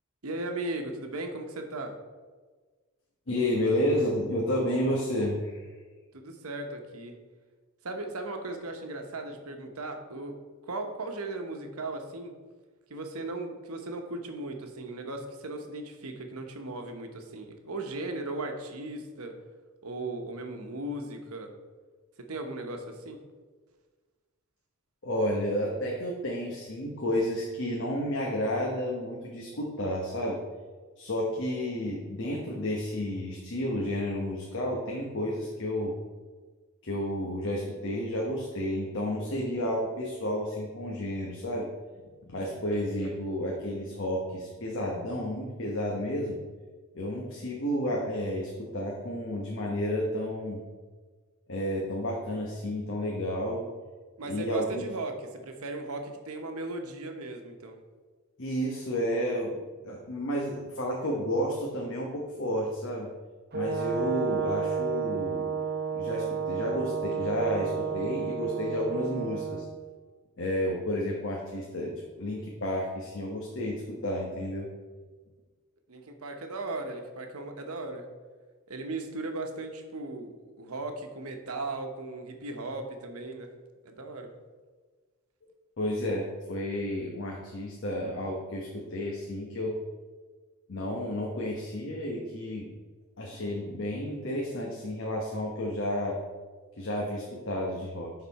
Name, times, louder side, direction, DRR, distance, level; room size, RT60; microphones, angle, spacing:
voice 1, 0.2-2.0 6.1-7.1 7.8-10.4 10.6-12.3 12.9-19.3 19.8-21.5 22.3-23.2 54.2-57.8 75.9-78.1 78.7-83.5 83.8-84.3, right 2 dB, 75° right, 5 dB, 1.0 m, -37 dB
voice 2, 3.3-5.7 25.0-30.4 31.0-35.9 36.8-41.7 42.3-46.4 46.9-50.6 51.5-53.6 54.3-54.8 58.4-63.1 63.5-65.6 65.9-69.6 70.4-74.7 85.8-89.8 90.7-92.7 93.2-96.2 96.8-98.1, left 1 dB, 55° left, -2 dB, 1.0 m, -31 dB
Brass instrument, 63.5-69.7, right 6 dB, 45° right, 0.9 m, -31 dB
10.0 x 4.1 x 4.1 m, 1.4 s
head